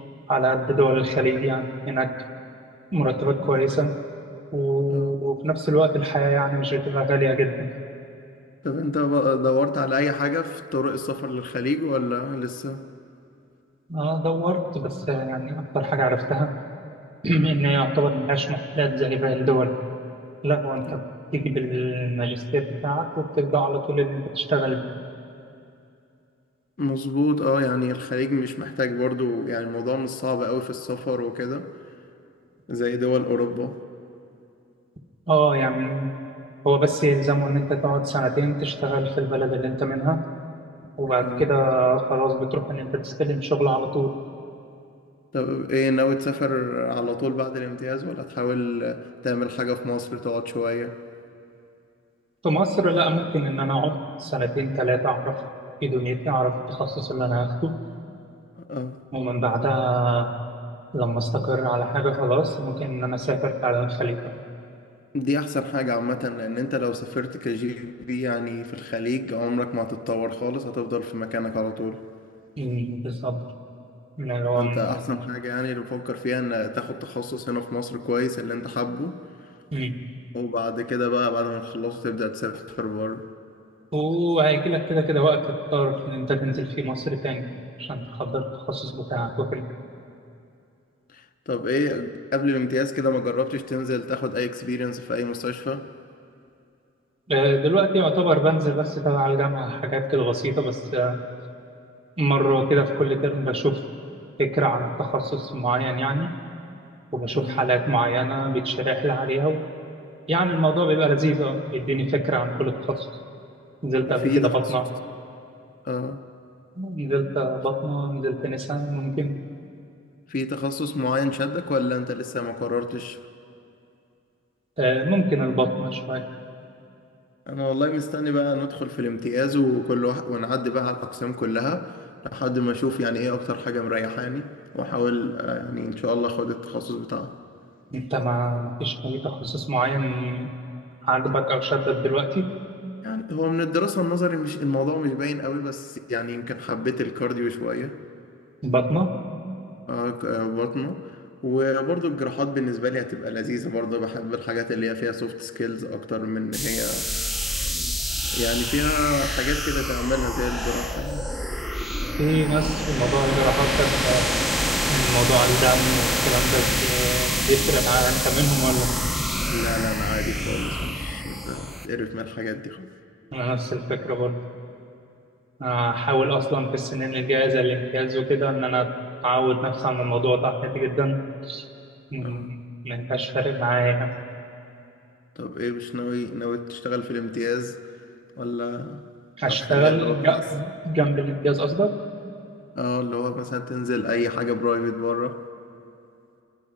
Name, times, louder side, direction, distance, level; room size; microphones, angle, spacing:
voice 1, 0.3-2.1 2.9-3.9 4.5-7.7 13.9-16.5 17.2-19.7 20.4-21.0 21.3-24.8 35.3-36.1 36.6-40.2 41.0-44.1 52.4-55.4 55.8-57.7 59.1-60.3 60.9-64.4 72.6-73.4 74.2-74.8 79.7-80.0 83.9-85.5 85.7-87.5 87.8-89.6 97.3-101.2 102.2-103.8 104.4-106.3 107.1-109.6 110.3-113.1 113.8-114.8 116.8-119.4 124.8-126.2 137.9-140.5 141.0-142.5 148.6-149.1 162.2-164.3 164.9-168.9 173.3-174.4 175.6-178.9 179.2-181.2 181.4-181.7 182.1-182.6 182.8-184.1 189.4-191.9, right 1 dB, 30° right, 1.1 m, -23 dB
voice 2, 8.6-12.9 26.8-31.7 32.7-33.8 41.2-41.5 45.3-51.0 58.6-59.0 65.1-72.0 74.5-79.2 80.3-83.2 91.5-95.9 107.3-107.6 114.1-114.6 115.8-116.2 120.3-123.2 127.5-131.9 132.3-137.4 143.0-148.0 149.9-151.1 151.4-157.1 158.3-161.3 169.5-172.9 182.2-182.5 185.4-187.8 188.4-189.0 189.5-190.4 192.8-195.4, left 3 dB, 45° left, 0.6 m, -26 dB
sound 1, 156.5-171.9, equal, ahead, 0.6 m, -26 dB
29.0 x 19.5 x 5.0 m
head